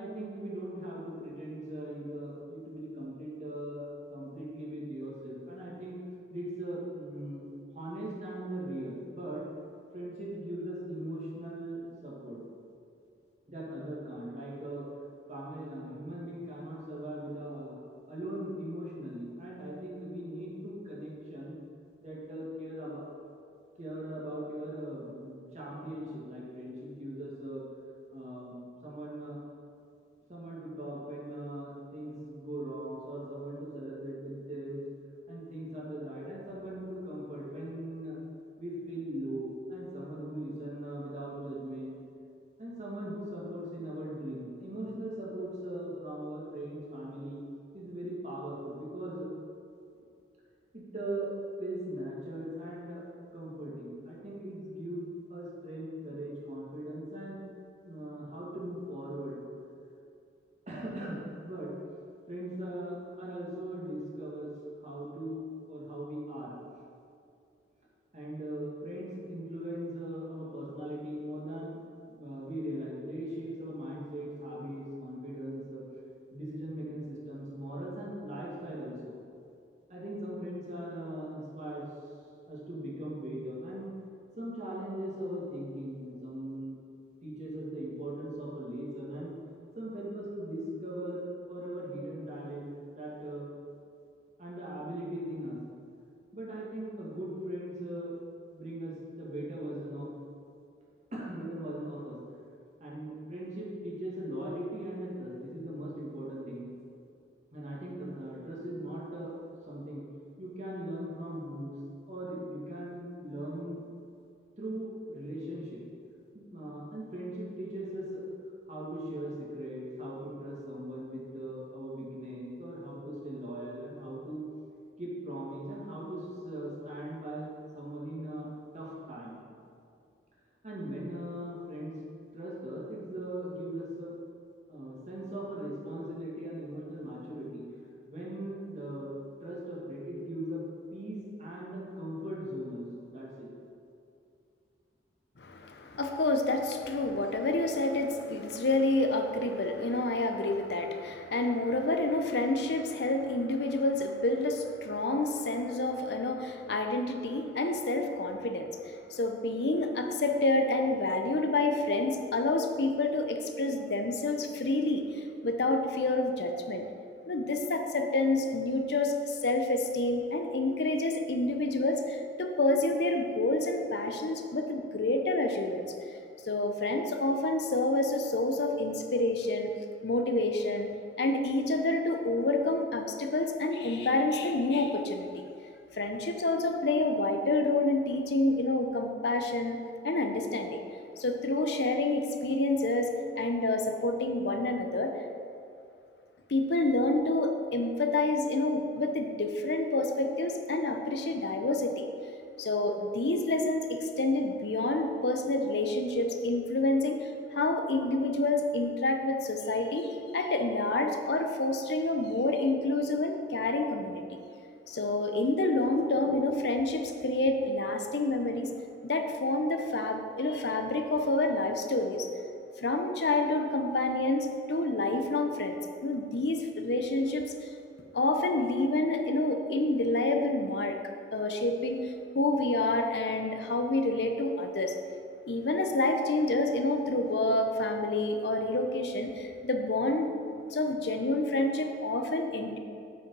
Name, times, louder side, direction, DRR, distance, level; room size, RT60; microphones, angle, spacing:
voice 1, 0.0-6.0 6.3-7.4 7.7-9.4 9.9-12.4 13.5-14.9 15.3-17.8 18.1-21.6 22.0-23.0 23.8-27.6 28.1-29.4 30.3-34.8 35.3-38.2 38.6-42.0 42.6-47.4 47.7-49.3 50.7-51.3 51.6-53.0 53.3-57.4 57.8-59.4 60.7-61.7 62.3-64.5 64.8-66.6 68.1-71.8 72.1-75.9 76.3-79.1 79.9-81.8 82.5-83.9 84.4-86.8 87.2-89.3 89.8-93.6 94.4-95.6 96.3-98.2 98.5-100.1 101.1-102.2 102.8-106.7 107.5-109.3 109.7-110.0 110.4-111.7 112.1-113.8 114.6-115.8 116.3-118.2 118.7-124.5 125.0-129.4 130.6-131.9 132.3-134.2 134.7-137.7 138.1-139.1 139.4-140.6 140.9-143.5, right 1 dB, 40° right, -5 dB, 2.0 m, -39 dB
voice 2, 145.4-158.7 159.1-166.9 167.3-175.8 176.4-179.7 180.0-180.9 181.2-185.3 185.9-189.8 190.0-190.8 191.2-193.1 193.4-195.1 196.5-202.0 202.6-207.2 207.5-214.2 214.9-218.7 219.0-222.3 222.8-227.5 228.1-231.0 231.3-235.0 235.5-242.8, left 2 dB, 65° left, 6 dB, 0.7 m, -28 dB
8.2 x 5.1 x 5.4 m, 2.4 s
head